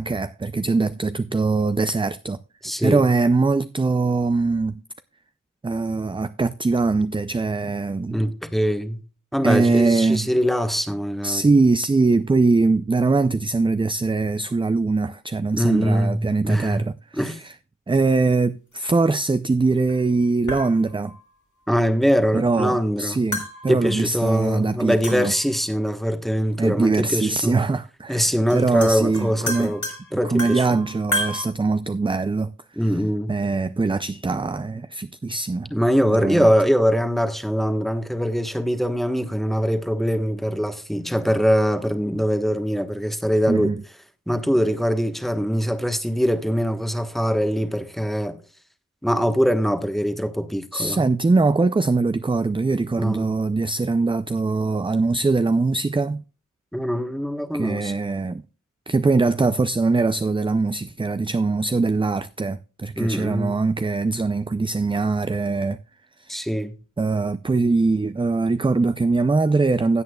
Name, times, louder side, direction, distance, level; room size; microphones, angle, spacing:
voice 1, 0.0-2.4 2.8-4.8 5.6-8.2 9.4-10.3 11.2-17.5 17.9-21.1 22.3-25.3 26.6-29.7 30.3-32.5 32.8-32.9 33.3-35.7 36.1-36.5 43.5-43.8 50.7-56.2 57.5-58.4 58.9-65.8 66.2-66.5 67.0-70.0, right 3 dB, 15° right, 0.3 m, -22 dB
voice 2, 2.6-3.0 8.1-9.0 9.3-11.5 15.5-16.9 17.1-17.4 21.7-23.2 23.7-27.6 28.1-29.8 30.1-30.8 32.8-33.4 35.7-43.7 44.3-48.4 49.0-51.0 53.0-53.3 56.7-57.9 63.0-63.6 66.3-66.7, equal, ahead, 1.1 m, -22 dB
sound 1, 19.9-20.0 20.5-21.2 23.3-24.2 25.0-25.6 27.0-27.1 28.2-28.3 28.5-31.5, equal, 60° left, 2.8 m, -31 dB
16.0 x 8.4 x 2.3 m
wide cardioid pair, 70°, 33 cm